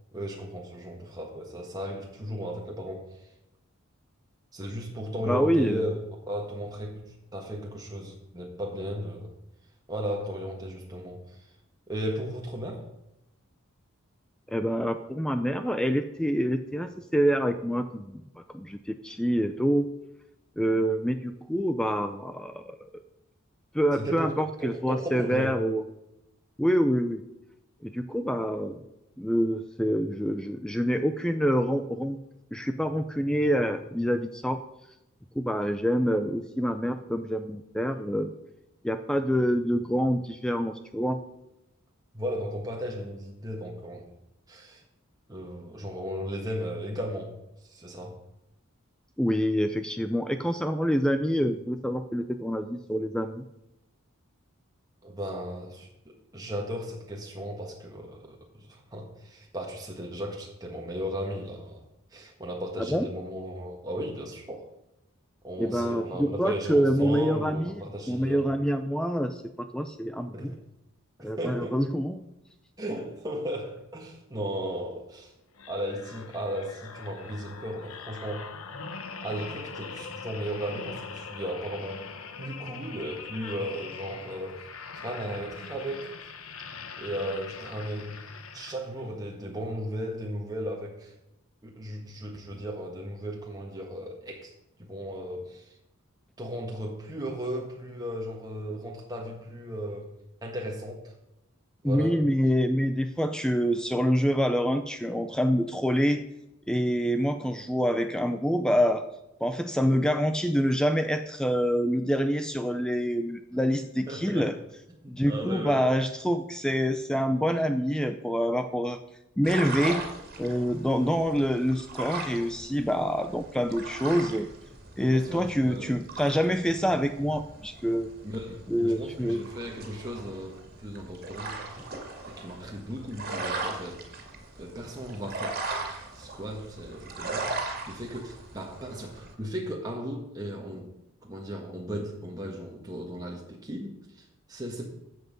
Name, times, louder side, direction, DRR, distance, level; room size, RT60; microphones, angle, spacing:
voice 1, 0.1-3.3 4.5-6.0 6.3-9.3 9.9-11.5 11.9-12.9 24.0-25.6 42.1-44.1 44.5-44.8 45.3-48.2 55.0-61.8 62.1-64.7 65.4-68.5 70.3-70.6 71.2-71.8 72.8-75.3 75.7-78.5 79.2-82.1 82.4-84.7 84.9-86.1 87.0-88.2 88.5-91.1 91.6-94.5 94.8-95.8 96.4-100.1 100.4-101.1 101.8-102.2 114.0-114.5 115.0-115.9 125.0-125.9 128.2-131.9 132.3-134.0 134.5-135.9 136.1-141.0 141.2-144.9, equal, 20° right, -1 dB, 1.5 m, -36 dB
voice 2, 5.2-5.8 14.5-18.2 18.5-19.9 20.6-22.9 23.7-25.8 26.6-27.2 27.8-28.8 29.2-32.2 32.5-34.6 35.4-38.3 38.8-41.2 49.2-53.4 62.9-63.1 65.6-67.7 68.1-70.5 71.2-72.2 101.8-106.2 106.7-109.0 109.4-114.6 115.1-119.0 119.4-120.0 120.4-124.5 125.0-128.1 128.7-129.4, equal, 5° left, 8 dB, 0.5 m, -26 dB
sound 1, 75.5-89.1 89.7-89.9, left 5 dB, 85° left, 1.2 m, -42 dB
sound 2, 119.4-139.4, right 3 dB, 45° right, 2.3 m, -38 dB
14.0 x 7.9 x 5.3 m, 0.89 s
head